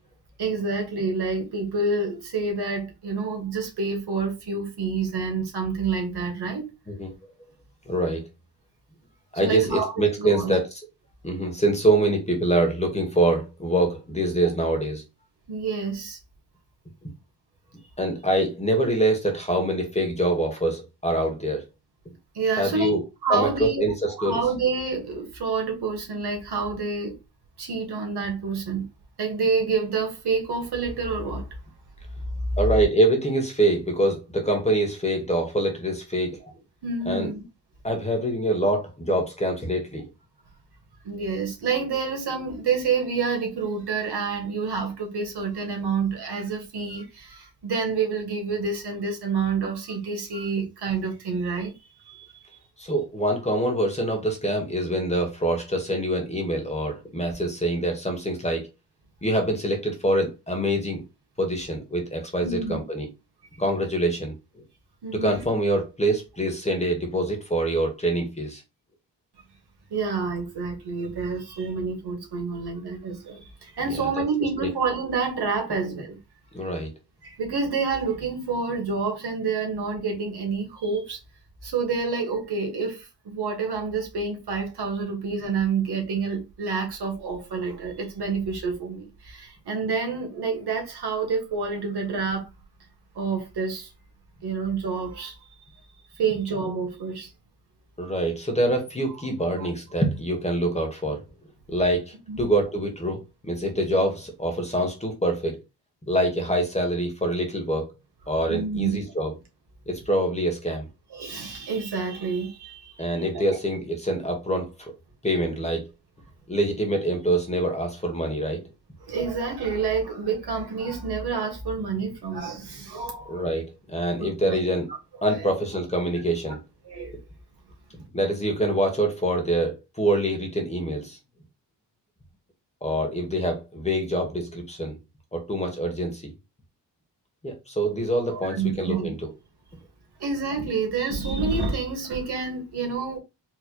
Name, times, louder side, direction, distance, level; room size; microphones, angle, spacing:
voice 1, 0.4-6.7 9.3-9.9 10.2-10.6 15.5-16.2 22.3-23.9 24.2-27.2 27.6-28.9 29.2-31.5 36.4-36.5 36.8-37.4 41.0-51.7 52.1-52.3 62.4-62.8 65.0-65.4 69.9-76.2 77.2-81.2 81.6-92.5 93.1-93.9 94.4-95.3 96.2-97.3 99.6-99.7 102.3-102.4 108.5-109.0 111.1-113.4 119.0-123.5 124.0-124.6 125.3-125.5 126.8-127.1 138.3-139.1 140.2-143.2, right 4 dB, 65° right, 1.5 m, -28 dB
voice 2, 7.9-8.3 9.3-10.7 11.2-15.0 18.0-21.7 22.6-23.0 23.3-24.4 32.6-36.4 37.1-37.3 37.8-40.0 52.8-58.7 59.2-61.0 61.4-63.1 63.6-64.6 65.1-68.6 74.6-74.7 76.5-76.9 98.0-101.2 101.7-105.6 106.1-107.9 108.3-109.3 109.9-110.9 113.0-114.9 115.2-115.9 116.5-118.7 123.3-124.9 125.2-126.6 128.1-131.2 132.8-135.0 135.3-136.3 137.4-139.1, right 1 dB, 15° left, 1.1 m, -25 dB
4.5 x 3.2 x 2.2 m
wide cardioid pair, 120°, 43 cm